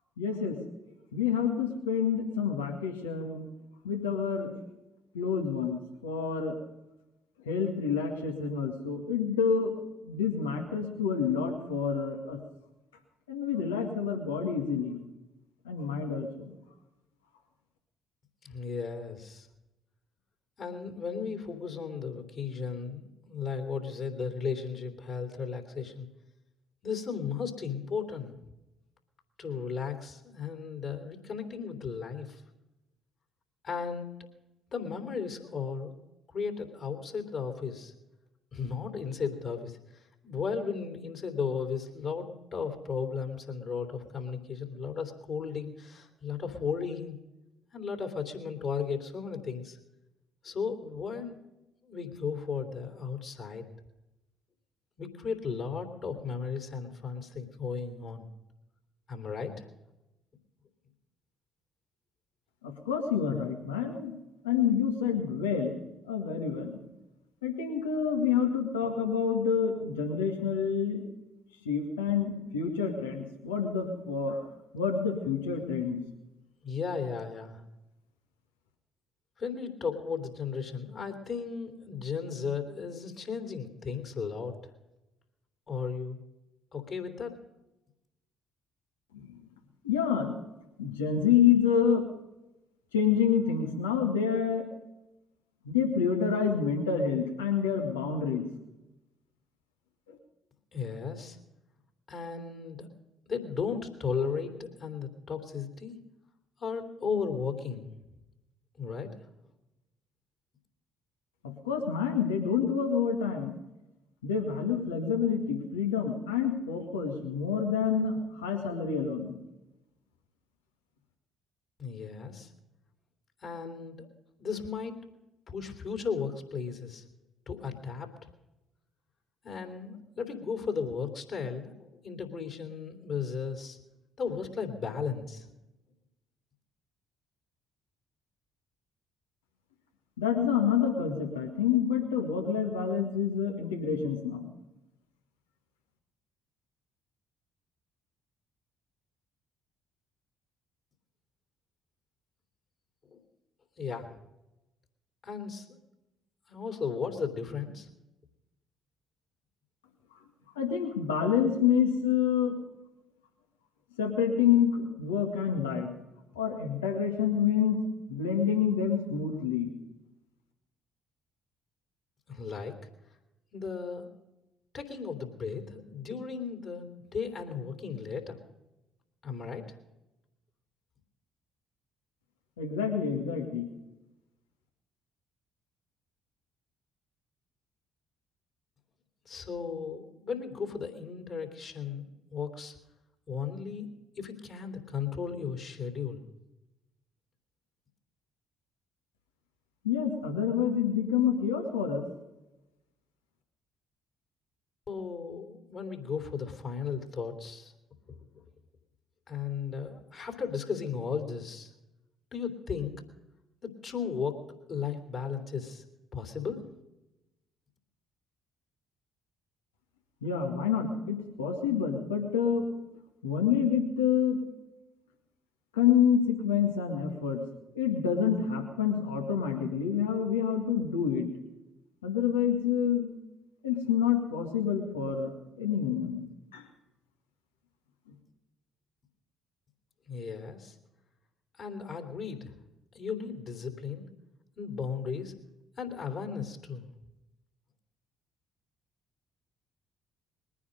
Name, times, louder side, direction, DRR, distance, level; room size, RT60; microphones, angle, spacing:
voice 1, 0.2-0.6 1.1-3.4 3.8-4.5 5.1-6.5 7.5-9.7 10.0-12.4 13.3-15.0 15.7-16.5 62.6-64.1 64.4-65.7 66.1-66.8 67.4-71.0 71.7-74.4 74.7-76.0 89.1-89.3 89.8-90.3 90.8-92.1 92.9-94.7 95.7-98.5 100.1-100.2 111.4-113.6 114.2-119.3 140.2-144.5 160.6-162.6 164.0-165.9 166.4-167.8 168.1-169.7 182.6-183.7 199.8-202.1 220.2-222.7 223.2-224.4 225.7-227.4 227.8-231.3 232.0-233.1 233.6-235.3 235.6-236.2 236.5-236.6, left 7 dB, 80° left, 3 dB, 2.0 m, -28 dB
voice 2, 18.4-19.5 20.6-26.1 26.8-28.4 29.4-32.4 33.6-34.1 34.7-35.9 36.3-37.9 38.5-39.8 40.2-47.2 47.7-49.8 50.4-51.4 51.8-53.6 55.0-58.3 59.1-59.6 76.6-77.6 79.4-84.6 85.7-86.2 86.7-87.4 100.7-101.4 102.1-102.9 103.3-106.0 106.6-108.0 108.8-109.1 121.8-122.5 123.4-124.1 124.4-124.9 125.5-127.0 127.5-128.1 129.4-133.8 134.2-135.5 153.1-153.2 153.8-154.1 155.2-155.7 156.5-157.9 172.3-172.8 173.5-174.1 174.7-178.4 179.2-179.6 189.2-192.8 193.3-193.9 194.2-196.2 204.9-207.7 208.1-208.4 209.3-211.7 212.3-212.9 213.6-214.4 214.7-215.8 216.1-216.6 240.1-240.7 241.6-242.5 242.9-244.1 244.6-245.3 245.8-246.9, left 6 dB, 50° left, 4 dB, 3.1 m, -35 dB
21.5 x 10.0 x 5.3 m, 0.96 s
figure-of-eight pair, 45°, 0 cm